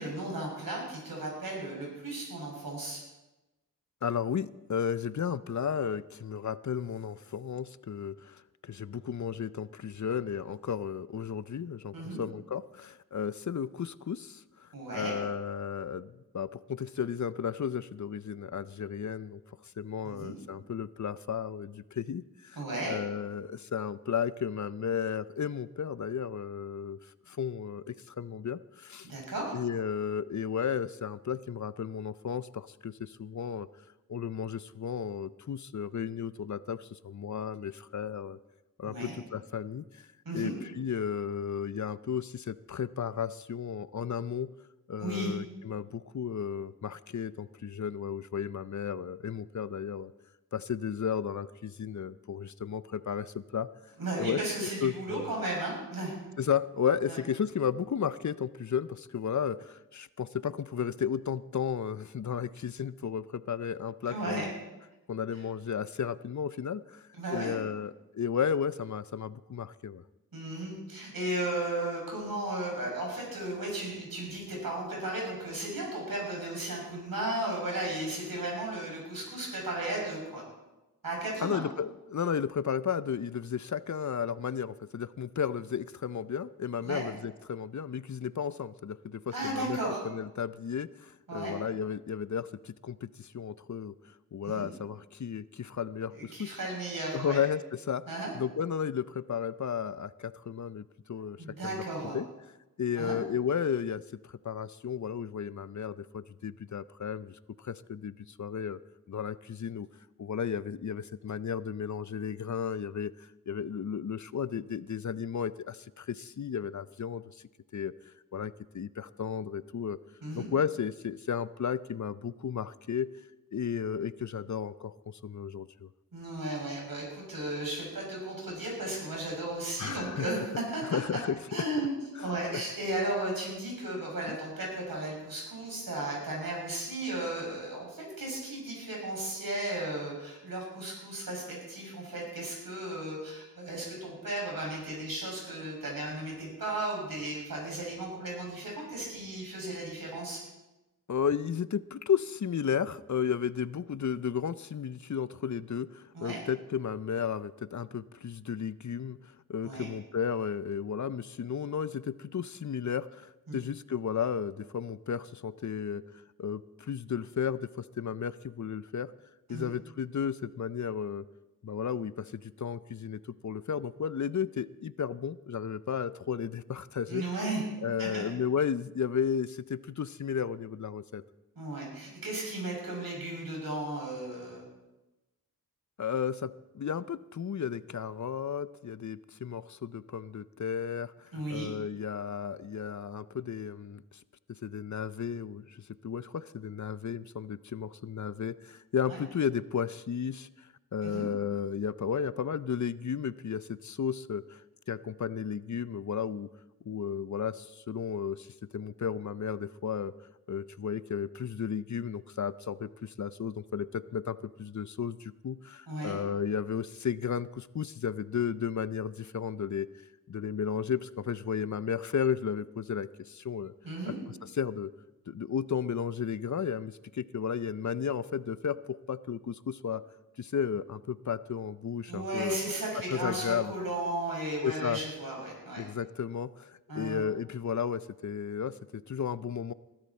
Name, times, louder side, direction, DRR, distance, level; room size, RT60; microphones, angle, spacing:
voice 1, 0.0-3.0 11.9-12.2 14.7-15.2 20.0-20.3 22.5-23.0 29.0-29.5 38.8-39.2 40.2-40.5 45.0-45.3 54.0-56.2 57.1-57.2 64.0-64.5 67.2-67.5 70.3-80.4 81.0-81.6 86.8-87.0 89.3-90.0 91.3-91.5 94.4-94.7 96.1-97.4 98.1-98.3 101.4-102.2 103.0-103.2 120.2-120.5 126.1-131.2 131.5-150.4 156.1-156.4 159.6-159.9 163.5-163.6 169.5-169.7 177.1-177.6 178.0-178.2 181.5-184.7 191.3-191.7 199.1-199.2 201.0-201.2 215.9-216.1 223.8-224.1 232.1-235.8 236.9-237.2, right 1 dB, 80° right, -2 dB, 6.6 m, -35 dB
voice 2, 4.0-19.4 19.8-22.6 22.9-29.1 29.5-33.7 34.1-38.4 38.8-40.1 40.3-44.5 44.9-50.1 50.5-53.7 54.2-54.4 54.8-55.2 56.4-64.5 65.1-70.0 81.4-89.8 90.0-93.9 94.3-96.6 97.1-98.0 98.3-101.9 102.1-102.3 102.8-108.8 109.1-109.9 110.2-117.4 117.7-120.0 120.3-123.1 123.5-125.9 129.8-130.5 130.9-131.6 132.2-132.3 134.3-134.4 151.1-166.0 166.4-169.1 169.5-171.3 171.6-177.2 177.8-181.2 186.0-194.0 194.5-206.5 206.9-208.5 208.7-210.1 210.5-219.9 220.3-223.7 224.4-224.9 225.3-230.0 230.4-232.6 233.1-233.7 234.6-235.0 235.8-239.7, left 7 dB, 55° left, 16 dB, 0.5 m, -33 dB
20.5 x 12.0 x 4.3 m, 1.0 s
wide cardioid pair, 50°, 35 cm